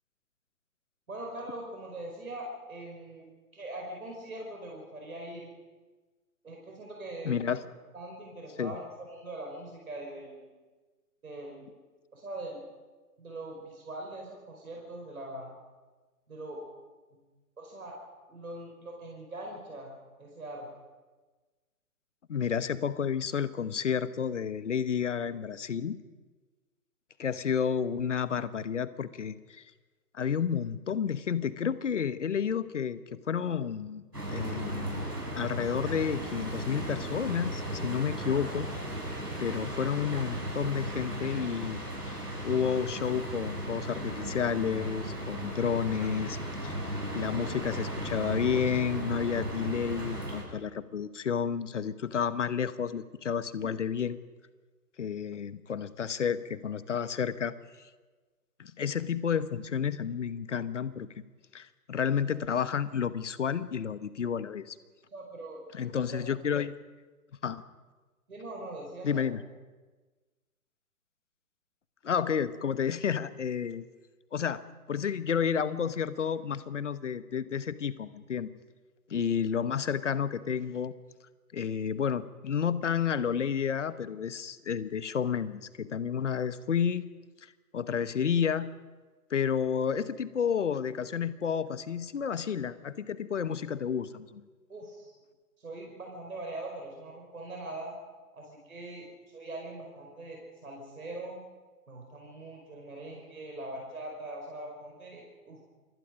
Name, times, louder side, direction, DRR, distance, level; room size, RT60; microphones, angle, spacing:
voice 1, 1.1-3.3 3.5-5.5 6.4-7.4 7.9-10.5 11.2-11.7 12.1-12.6 13.2-15.5 16.3-16.6 17.1-17.2 17.6-18.0 18.3-20.7 65.1-65.6 65.9-66.2 68.3-69.3 94.7-95.1 95.6-98.0 98.3-101.4 101.9-105.6, right 1 dB, 65° right, 0 dB, 5.1 m, -42 dB
voice 2, 7.2-7.6 8.6-8.7 22.3-26.0 27.2-29.6 30.1-34.0 34.3-35.0 35.3-38.7 39.4-42.2 42.4-46.8 47.1-54.2 55.0-57.5 58.6-61.1 61.5-64.7 65.7-66.8 67.4-67.6 69.0-69.4 72.0-73.8 74.3-74.6 74.9-78.5 79.1-80.9 81.5-87.1 87.7-88.7 89.3-94.4, left 7 dB, 50° left, 15 dB, 1.1 m, -31 dB
windy calm atmosphere in a berlin backyard, 34.1-50.4, right 1 dB, 85° right, 7.6 m, -36 dB
27.0 x 20.5 x 5.2 m, 1.3 s
figure-of-eight pair, 135°, 46 cm